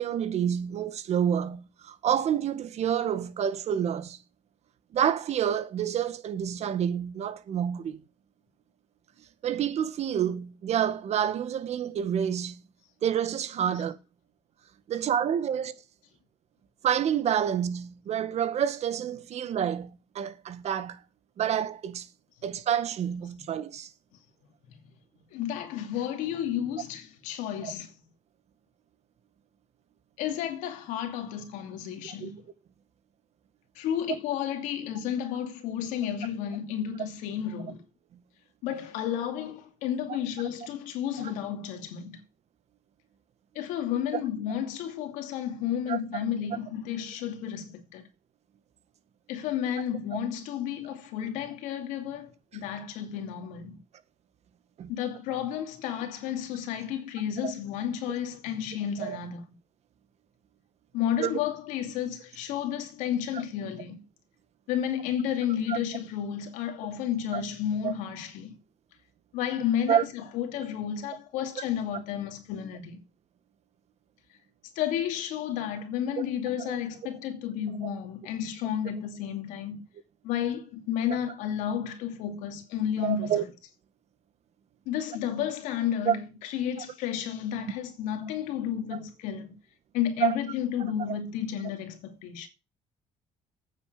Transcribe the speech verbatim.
communities move slower, often due to fear of cultural loss. That fear deserves understanding, not mockery. When people feel their values are being erased, they resist harder. The challenge is finding balance where progress doesn't feel like an attack but an ex- expansion of choice. That word you used, choice, is at the heart of this conversation. True equality isn't about forcing everyone into the same role, but allowing individuals to choose without judgment. If a woman wants to focus on home and family, they should be respected. If a man wants to be a full time caregiver, that should be normal. The problem starts when society praises one choice and shames another. Modern workplaces show this tension clearly. Women entering leadership roles are often judged more harshly, while men in supportive roles are questioned about their masculinity. Studies show that women leaders are expected to be warm and strong at the same time, while men are allowed to focus only on results. This double standard creates pressure that has nothing to do with skill and everything to do with the gender expectation.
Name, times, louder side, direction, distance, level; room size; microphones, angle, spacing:
voice 1, 0.0-4.2 4.9-8.0 9.4-12.6 13.0-14.0 14.9-15.7 16.8-21.0 21.4-22.1 22.4-23.9 27.6-27.7 32.2-32.3 40.1-40.2 41.2-41.3 44.1-44.2 45.9-46.0 54.8-54.9 57.4-57.5 59.0-59.2 61.2-61.3 65.7-65.8 67.3-67.4 67.8-67.9 69.9-70.0 76.7-76.8 77.8-77.9 83.0-83.4 86.1-86.2 88.9-89.0 90.2-90.4 91.1-91.2, right 9 dB, 60° right, 1.7 m, -28 dB
voice 2, 25.3-27.9 30.2-32.4 33.8-37.8 38.6-42.2 43.5-48.0 49.3-53.8 54.9-59.5 60.9-64.0 64.7-68.6 69.3-73.0 74.8-79.8 80.2-83.5 84.9-89.5 89.9-92.5, left 9 dB, 90° left, 2.6 m, -32 dB
9.0 x 7.1 x 6.7 m
cardioid pair, 90°, 13 cm